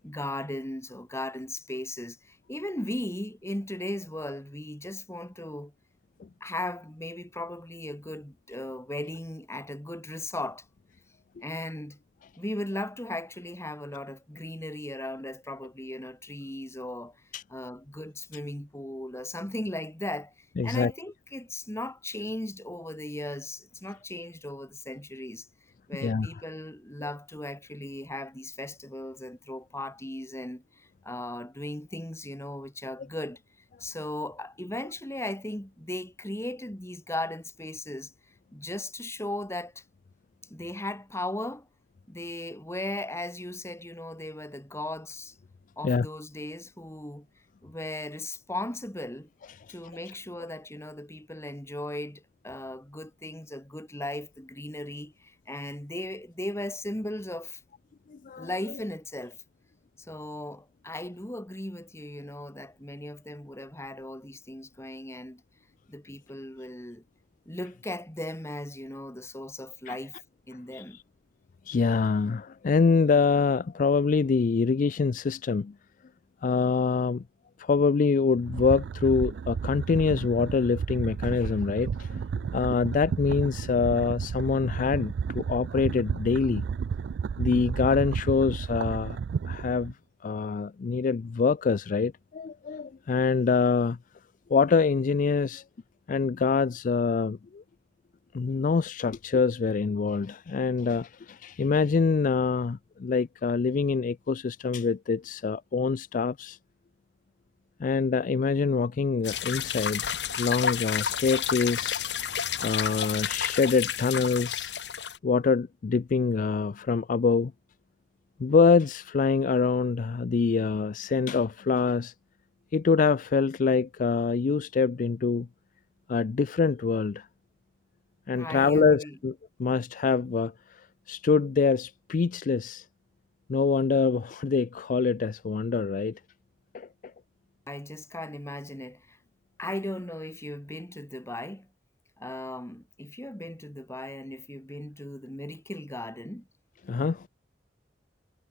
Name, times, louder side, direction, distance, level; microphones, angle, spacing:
voice 1, 0.0-5.7 6.4-10.6 11.4-12.0 12.4-17.2 17.5-25.5 25.9-33.4 33.8-38.1 38.5-39.8 40.5-41.7 42.1-45.4 45.8-47.3 47.6-49.3 49.7-57.6 58.4-59.4 60.0-65.4 65.9-67.0 67.4-70.2 70.5-71.0 128.3-129.2 137.7-139.2 139.6-141.7 142.2-146.5, left 1 dB, 15° left, 3.2 m, -37 dB
voice 2, 20.6-20.9 26.0-26.3 45.8-46.1 58.1-58.5 69.9-70.0 70.7-70.8 71.7-75.7 76.4-77.2 77.6-82.2 82.5-86.6 87.4-89.2 89.4-89.9 90.2-94.0 94.5-95.6 96.1-97.6 98.3-106.6 107.8-112.0 112.6-114.7 115.2-117.5 118.4-122.1 122.7-125.5 126.1-127.3 128.3-129.3 129.6-130.8 131.1-132.9 133.5-136.2 136.7-136.9 146.9-147.3, left 5 dB, 45° left, 0.4 m, -25 dB
sound 1, 78.4-89.9, right 6 dB, 75° right, 0.3 m, -32 dB
sound 2, 109.2-115.2, left 8 dB, 75° left, 1.8 m, -31 dB
head